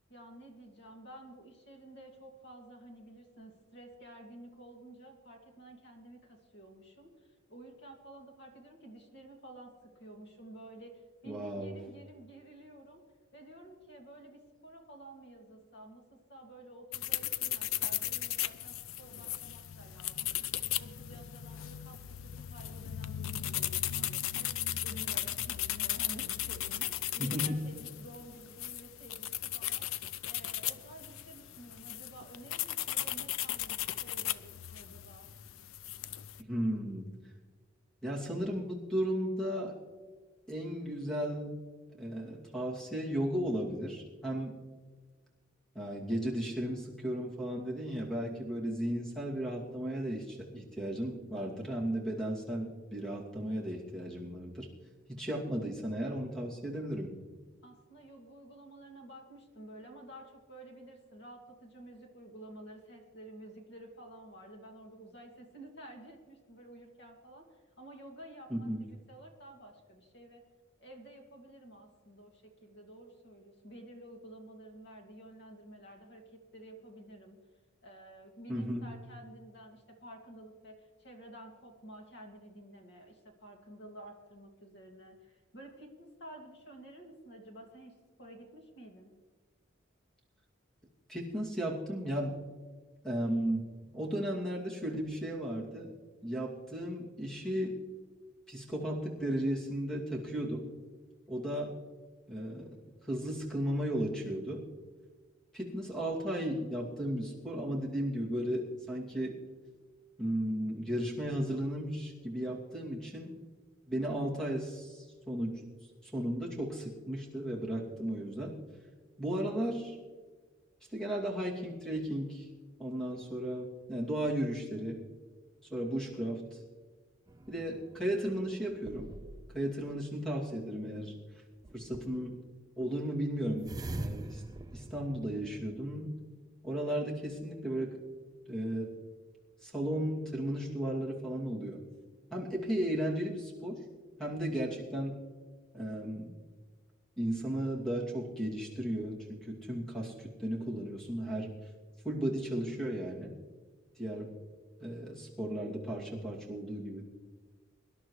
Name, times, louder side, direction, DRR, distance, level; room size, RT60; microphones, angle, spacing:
voice 1, 0.1-13.0 13.3-24.5 24.8-35.3 57.6-70.4 70.8-77.4 77.8-89.1, right 1 dB, 60° left, 2 dB, 2.3 m, -51 dB
voice 2, 11.3-11.8 27.2-27.6 36.5-37.1 38.0-39.7 40.5-41.5 42.0-44.5 45.7-54.7 55.1-57.1 68.5-68.8 78.5-78.8 91.1-92.4 93.0-93.6 93.9-95.9 96.2-97.8 98.5-100.7 101.3-101.7 102.3-102.8 103.0-104.6 105.5-109.4 110.2-113.3 113.9-115.6 116.0-118.6 119.2-120.0 120.9-122.5 122.8-125.1 125.7-126.6 127.5-129.1 129.5-131.1 131.7-132.4 132.8-134.4 134.7-136.2 136.6-138.0 138.5-138.9 139.6-141.8 142.3-143.8 144.2-145.2 145.7-146.3 147.2-151.5 152.0-153.3 154.0-154.4 154.8-157.1, right 1 dB, 5° left, -2 dB, 2.4 m, -35 dB
sound 1, 16.9-36.4, left 12 dB, 80° left, 0.4 m, -36 dB
sound 2, 127.3-129.7 131.6-132.3 133.6-136.0, right 2 dB, 20° right, 0.4 m, -43 dB
24.0 x 11.5 x 3.2 m, 1.4 s
head